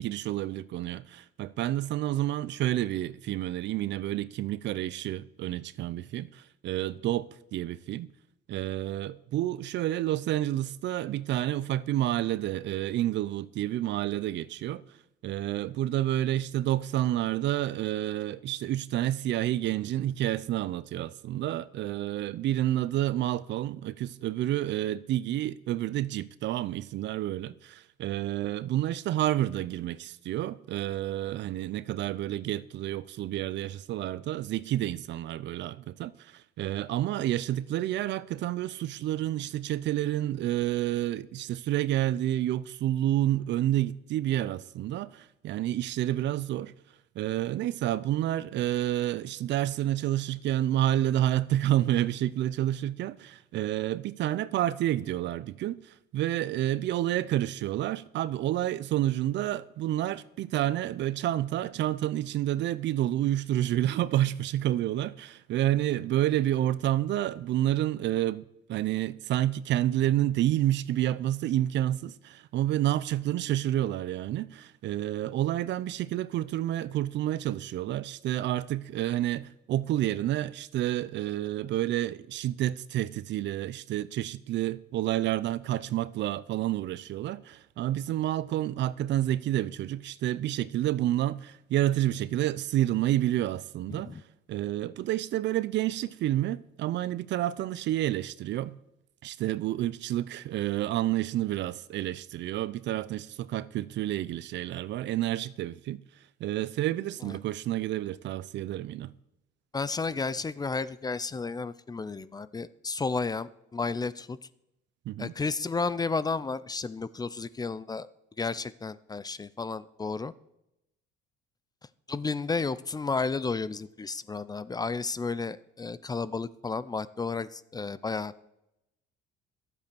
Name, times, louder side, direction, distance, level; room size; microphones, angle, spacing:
voice 1, 0.0-8.1 8.5-14.8 15.2-46.7 47.2-55.8 56.1-68.4 68.7-94.2 94.5-98.8 99.2-106.0 106.4-109.1 115.1-115.3, right 13 dB, 60° right, 0.6 m, -29 dB
voice 2, 93.9-94.2 107.3-107.4 109.7-114.4 115.2-118.1 118.4-120.3 122.1-128.3, left 4 dB, 20° left, 0.5 m, -32 dB
12.0 x 8.1 x 6.9 m
cardioid pair, 100°, 21 cm